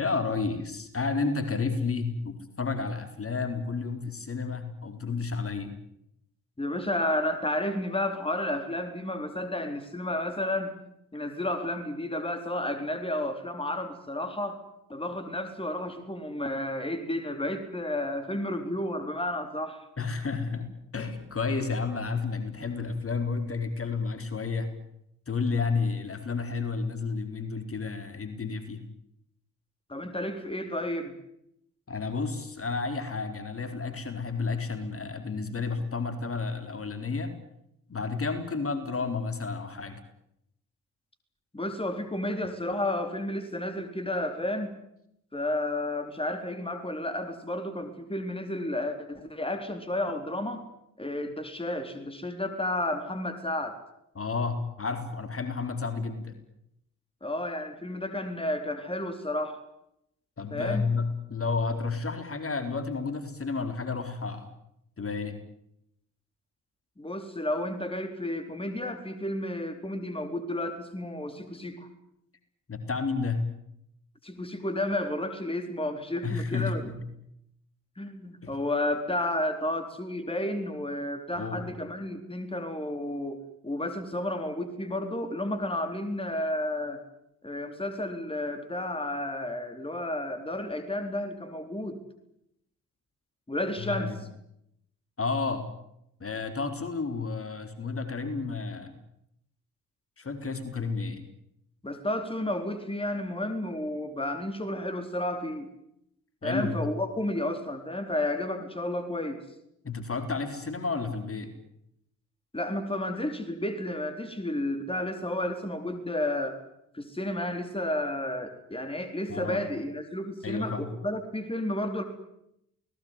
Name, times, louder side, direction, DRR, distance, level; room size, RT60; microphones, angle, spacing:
voice 1, 0.0-5.8 20.0-24.7 25.3-28.8 31.9-37.4 37.9-40.0 54.2-56.4 60.4-64.5 65.0-65.4 72.7-73.4 76.2-77.0 78.4-78.6 81.4-81.6 93.8-94.2 95.2-95.7 96.2-99.0 100.2-101.2 106.4-106.8 109.8-111.5 119.3-119.6 120.4-120.9, left 4 dB, 30° left, 8 dB, 4.2 m, -31 dB
voice 2, 6.6-10.8 11.1-14.6 14.9-19.8 29.9-31.1 41.5-44.8 45.3-50.7 51.0-53.8 57.2-59.6 60.5-60.9 67.0-71.9 74.2-76.8 78.0-87.0 87.4-92.0 93.5-94.1 101.8-105.7 106.4-109.4 112.5-116.6 116.9-122.0, left 1 dB, 15° left, 8 dB, 4.0 m, -32 dB
28.5 x 19.5 x 9.6 m, 0.78 s
figure-of-eight pair, 40°, 42 cm